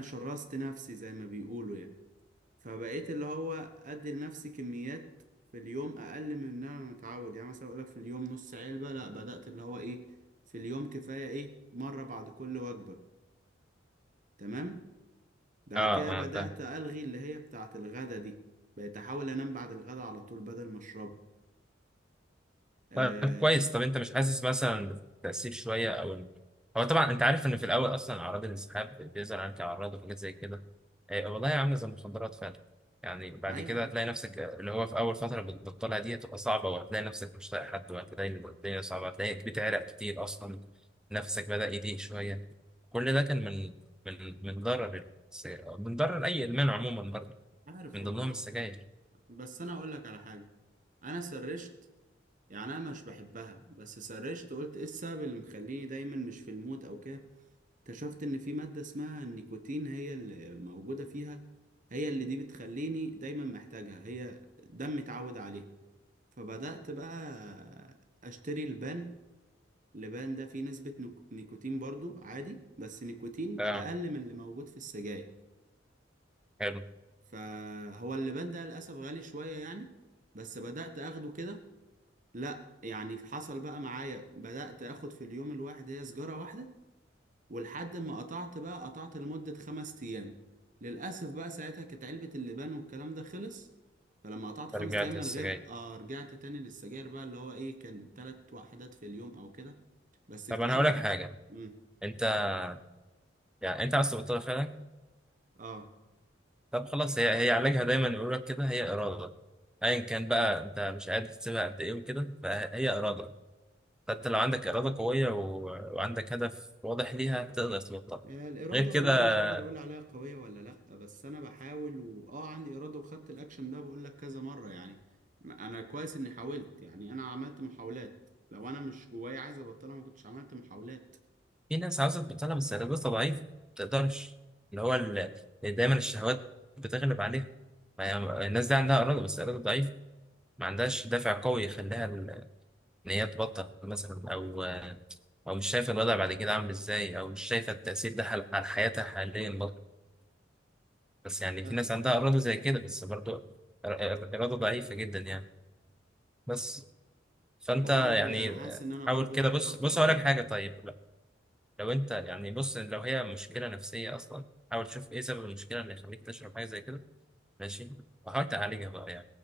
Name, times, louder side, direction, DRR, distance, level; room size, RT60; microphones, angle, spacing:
voice 1, 0.0-1.9 2.6-5.1 5.5-10.1 10.5-13.0 14.4-14.8 15.7-18.4 18.8-21.2 22.9-23.5 33.5-33.9 47.7-48.4 49.3-50.5 51.0-51.7 52.5-57.3 57.9-61.4 61.9-65.7 66.4-67.9 68.2-69.1 69.9-75.3 77.3-79.9 80.3-81.6 82.3-86.8 87.5-90.4 90.8-93.7 94.2-99.7 100.3-100.8 101.5-101.8 105.6-105.9 118.2-125.0 125.4-128.2 128.5-131.1 151.6-151.9 157.8-160.2, right 1 dB, 45° right, 7 dB, 1.2 m, -40 dB
voice 2, 15.8-16.5 23.0-26.3 26.7-30.6 31.1-32.6 33.0-40.6 41.1-42.4 42.9-43.7 44.1-45.0 45.3-47.3 47.9-48.8 73.6-73.8 76.6-76.8 94.7-95.6 100.5-101.3 102.0-102.8 103.6-104.7 106.7-109.3 109.8-113.3 114.1-116.5 116.8-118.2 118.7-119.6 131.7-133.4 133.8-134.3 134.7-135.3 135.6-136.4 136.8-137.5 138.0-139.9 140.6-142.5 143.0-145.0 145.5-149.7 151.2-153.4 153.8-155.4 156.5-156.8 157.6-158.8 159.1-160.9 161.8-164.4 164.7-167.0 167.6-168.0 168.2-169.2, equal, 5° right, 11 dB, 0.7 m, -31 dB
18.0 x 9.1 x 6.3 m, 1.1 s
head